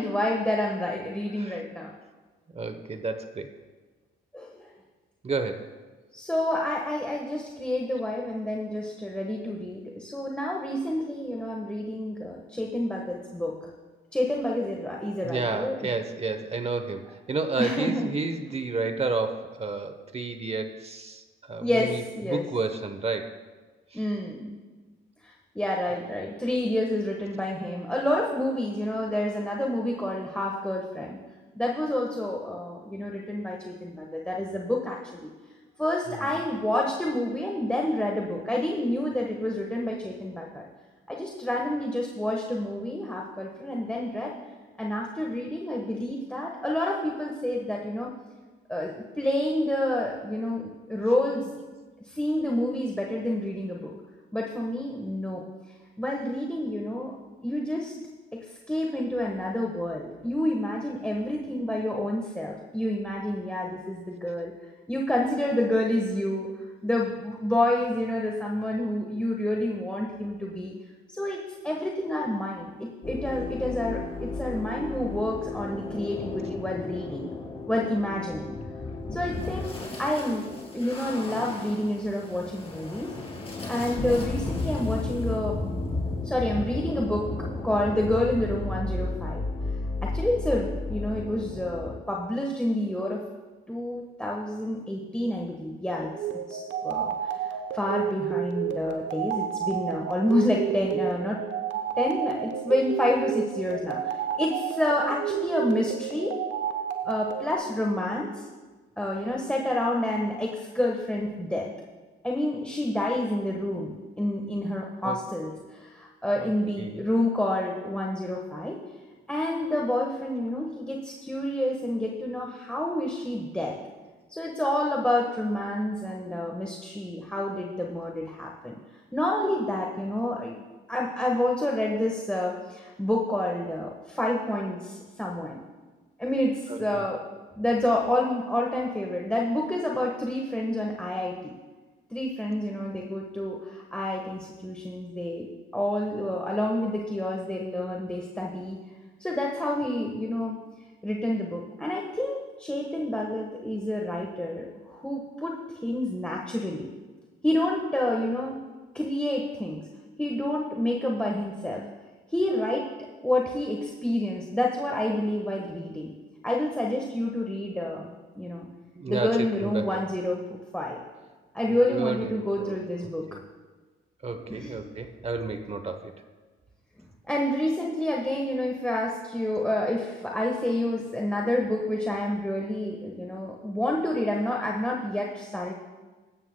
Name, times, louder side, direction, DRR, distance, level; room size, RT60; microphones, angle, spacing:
voice 1, 0.0-1.9 4.3-4.7 6.1-13.5 14.1-15.9 17.6-18.1 21.6-22.4 23.9-24.5 25.2-31.2 31.5-35.3 35.8-40.6 41.1-44.3 44.8-48.1 48.7-51.5 52.0-53.9 54.3-55.4 56.0-57.2 57.4-57.9 58.4-64.5 64.9-66.5 66.8-70.7 71.1-77.3 77.7-78.5 79.1-80.5 80.7-83.1 83.7-85.6 86.2-87.3 87.6-89.5 90.0-93.2 93.7-96.1 96.5-97.5 97.7-101.4 102.0-106.3 107.0-108.5 109.0-111.7 112.2-118.8 119.3-123.7 124.3-128.7 129.1-130.6 130.9-135.6 136.2-137.2 137.6-141.5 142.1-148.8 149.2-150.6 151.0-155.6 155.8-156.9 157.4-158.6 158.9-159.8 160.2-161.8 162.3-162.9 163.2-166.1 166.4-168.1 168.3-168.7 169.1-171.0 171.5-173.3 174.5-174.8 177.3-185.7, left 1 dB, 5° left, -2 dB, 1.3 m, -29 dB
voice 2, 2.5-3.5 5.2-5.7 15.2-23.3 23.9-24.0 36.1-36.3 115.0-115.2 116.4-116.5 116.8-117.0 136.7-137.0 169.0-170.0 171.7-172.8 173.3-173.4 174.2-176.1, right 3 dB, 30° right, 8 dB, 0.9 m, -31 dB
Thar'she blows, 73.0-92.0, left 2 dB, 30° left, 3.1 m, -33 dB
sound 1, 96.1-107.5, right 9 dB, 70° right, 0.9 m, -31 dB
16.5 x 12.5 x 2.2 m, 1.3 s
cardioid pair, 90°, 20 cm